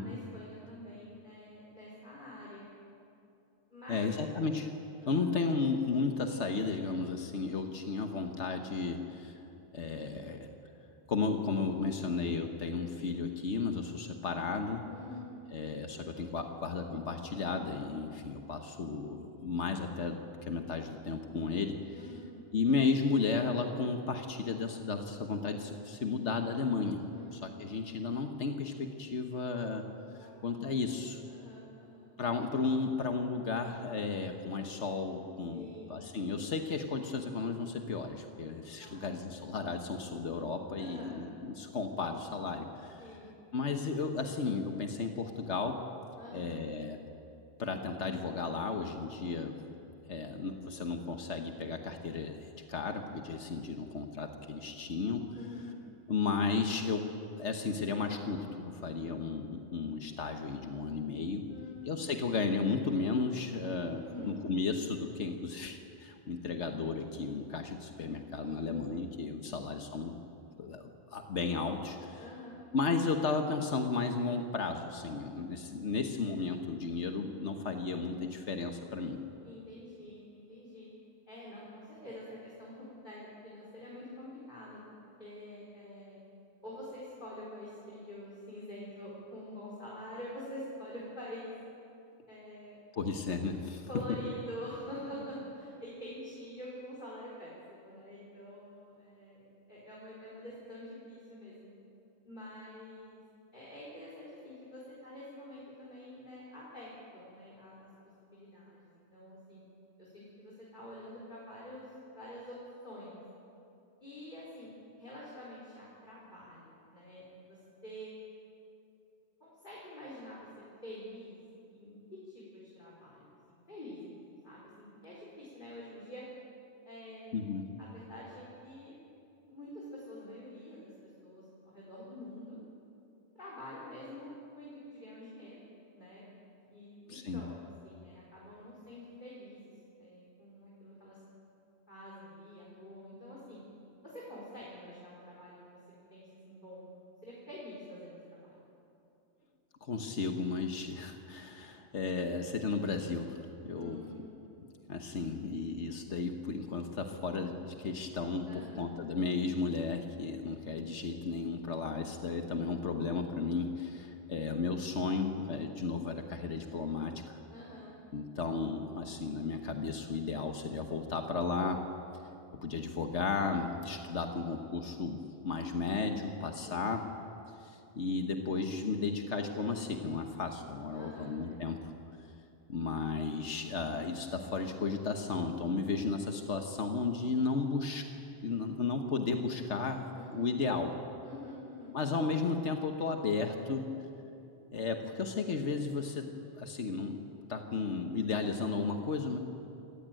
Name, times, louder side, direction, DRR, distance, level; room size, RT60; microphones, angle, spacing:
voice 1, 0.0-2.7 3.7-4.1 5.0-5.4 14.9-15.3 21.9-22.3 27.1-27.9 30.2-30.6 31.2-32.1 35.5-36.1 38.8-39.1 40.8-41.2 43.0-43.3 46.2-46.6 55.3-55.8 61.5-62.3 63.9-64.4 68.4-69.0 69.4-69.7 72.2-72.6 79.4-80.9 81.3-82.7 83.0-84.8 85.2-86.2 86.6-91.6 92.3-92.8 93.9-101.7 102.2-103.2 103.5-107.9 108.2-109.6 110.0-111.9 112.1-112.6 112.8-113.2 114.0-114.7 115.0-118.1 119.4-120.5 120.8-121.4 121.7-122.0 122.2-126.2 126.8-127.5 127.8-129.0 129.5-132.6 133.3-135.6 136.0-136.3 136.7-137.5 137.8-139.7 140.0-141.2 141.9-143.6 144.0-145.8 146.1-146.8 147.2-148.6 153.7-154.6 158.5-159.0 167.5-168.0 176.6-177.2 180.9-181.7 190.1-190.6 191.2-192.3, left 1 dB, 45° left, -7 dB, 4.6 m, -47 dB
voice 2, 3.9-4.7 5.1-9.4 9.7-10.5 11.1-14.8 15.5-20.2 20.5-21.8 22.5-27.0 27.3-29.8 30.2-31.2 32.2-43.0 43.5-45.8 46.3-47.0 47.6-49.6 50.1-55.3 56.1-57.1 57.4-61.4 61.9-70.1 70.6-72.2 72.7-79.2 93.0-93.9 127.3-127.7 137.1-137.4 149.8-154.0 154.9-167.4 168.1-171.8 172.6-177.0 177.6-181.9 182.7-188.0 188.4-190.9 191.9-193.9 194.7-197.2 197.5-199.4, left 4 dB, 85° left, 5 dB, 1.6 m, -34 dB
27.0 x 15.5 x 9.0 m, 2.8 s
omnidirectional pair, 1.2 m